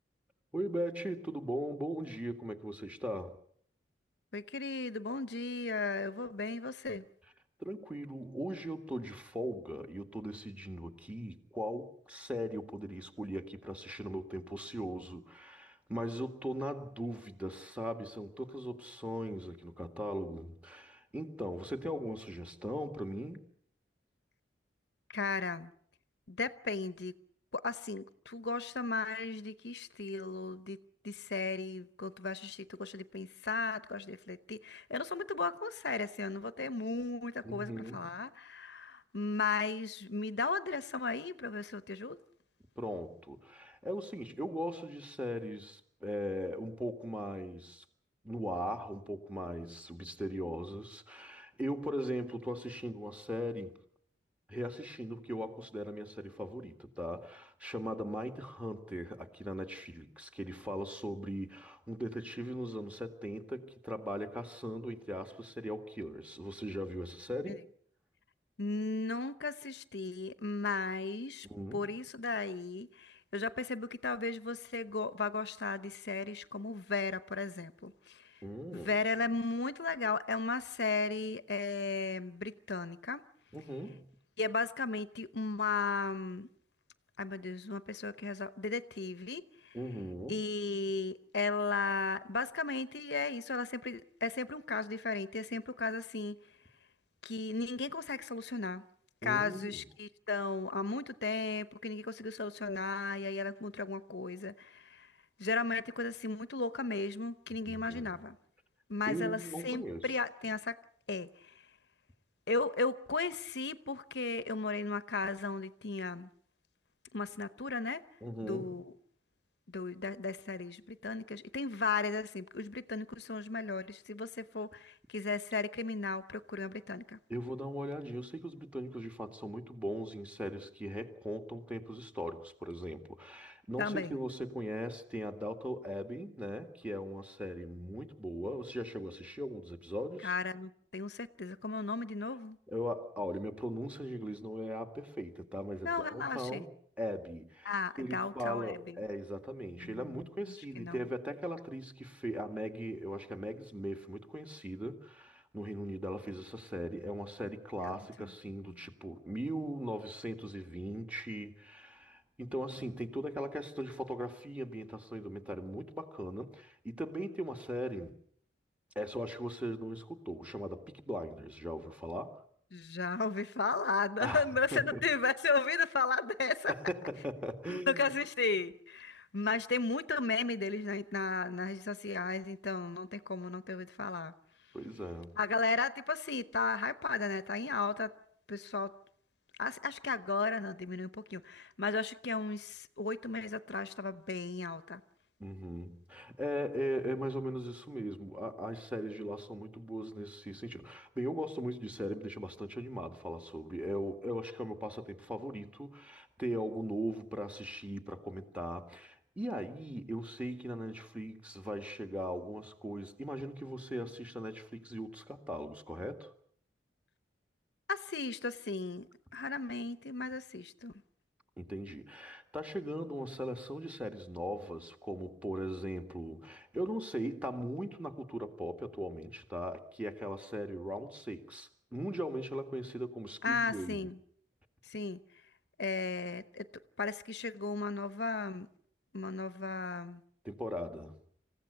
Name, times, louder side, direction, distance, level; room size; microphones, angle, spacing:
voice 1, 0.5-3.4 7.6-23.4 37.4-38.1 42.8-47.8 48.2-53.7 54.5-67.6 71.4-71.8 78.4-78.9 83.5-84.1 89.7-90.4 99.2-99.8 107.7-108.1 109.1-110.0 118.2-118.8 127.3-140.3 142.7-146.7 147.0-147.7 148.0-168.1 169.0-172.4 174.2-174.4 174.7-175.0 176.7-178.1 184.7-185.3 195.4-216.3 221.6-234.1 240.4-241.2, equal, 10° right, 2.1 m, -39 dB
voice 2, 4.3-7.1 25.1-25.7 26.3-27.1 27.5-30.8 31.0-42.2 67.5-67.6 68.6-71.5 71.7-78.3 78.7-83.2 84.4-86.5 87.2-89.8 90.3-96.4 97.2-98.8 99.2-105.1 105.4-108.4 108.9-110.8 111.1-111.5 112.5-116.3 117.1-118.0 118.4-118.9 119.7-127.2 133.8-134.2 140.2-142.6 145.8-146.6 147.6-149.0 149.8-150.3 150.8-151.0 157.8-158.3 158.7-158.8 172.7-176.7 177.7-184.3 185.4-188.1 188.5-188.9 189.6-195.0 217.9-220.9 233.4-234.2 234.9-235.2 235.8-236.7 237.0-238.7 239.1-240.2, left 4 dB, 65° left, 0.9 m, -35 dB
27.5 x 16.0 x 8.3 m
head